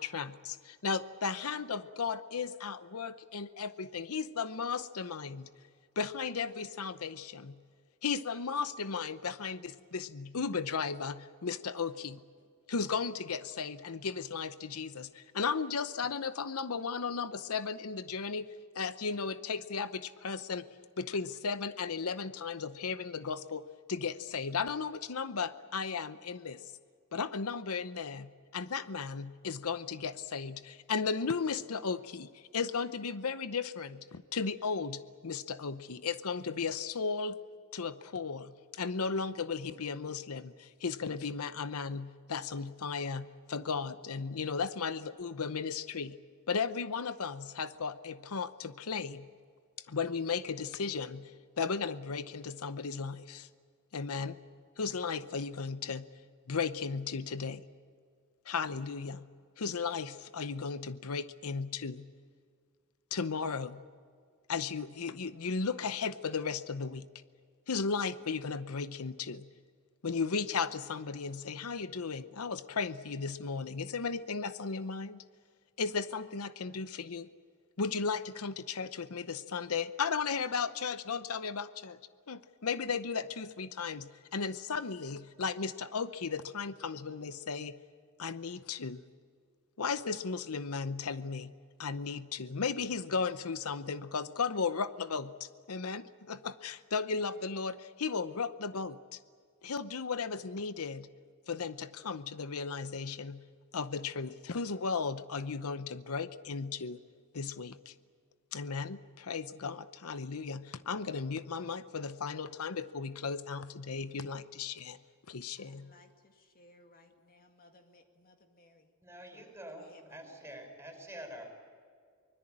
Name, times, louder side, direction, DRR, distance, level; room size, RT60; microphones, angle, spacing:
voice 1, 0.0-5.5 6.0-7.6 8.0-12.2 12.7-18.5 18.7-20.6 21.0-26.7 27.1-37.4 37.7-46.2 46.5-49.3 49.9-51.3 51.6-53.5 53.9-54.4 54.8-56.1 56.5-57.7 58.5-59.3 59.6-62.1 63.1-63.8 64.5-67.0 67.7-69.5 70.0-75.2 75.8-77.3 77.8-82.0 82.3-87.8 88.2-89.0 89.8-91.5 91.8-99.2 99.6-101.1 101.5-103.4 103.7-107.0 107.3-107.9 108.5-115.0 115.3-115.9, left 5 dB, 85° left, 13 dB, 0.8 m, -35 dB
voice 2, 115.6-118.9 119.3-120.5, left 2 dB, 45° left, 4 dB, 2.1 m, -61 dB
voice 3, 119.0-121.5, equal, 10° right, 4 dB, 5.0 m, -47 dB
24.5 x 21.0 x 8.8 m, 2.1 s
head